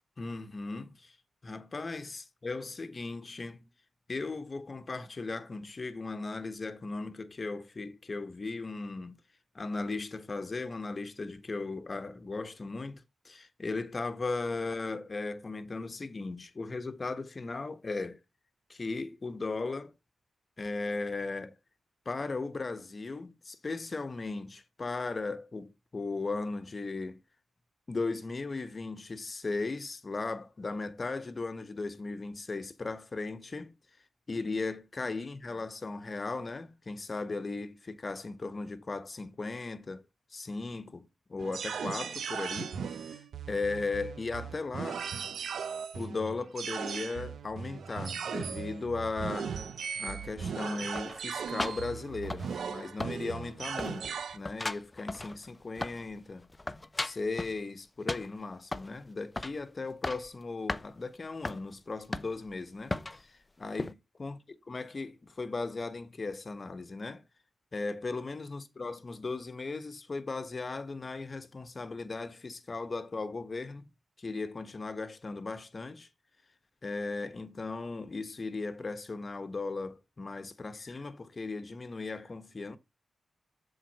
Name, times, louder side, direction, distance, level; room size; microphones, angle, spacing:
voice 1, 0.2-1.2 1.4-3.6 4.1-9.2 9.5-18.2 18.7-19.9 20.6-21.6 22.0-27.2 27.9-33.7 34.3-40.0 40.3-42.7 43.1-45.0 45.9-49.5 50.0-56.5 57.0-64.4 64.7-67.2 67.7-73.9 74.2-76.1 76.8-82.8, left 3 dB, 40° left, 1.4 m, -37 dB
sound 1, 41.4-54.4, right 6 dB, 80° right, 0.9 m, -38 dB
sound 2, 51.0-52.8 53.0-53.5 53.8-56.2 56.4-57.6 58.1-59.0 59.4-59.6 59.9-60.3 60.7-60.9 61.4-61.6 62.1-62.5 62.9-63.2 63.8-63.9, left 2 dB, 25° left, 0.8 m, -37 dB
7.6 x 4.7 x 5.6 m
cardioid pair, 60°, 0 cm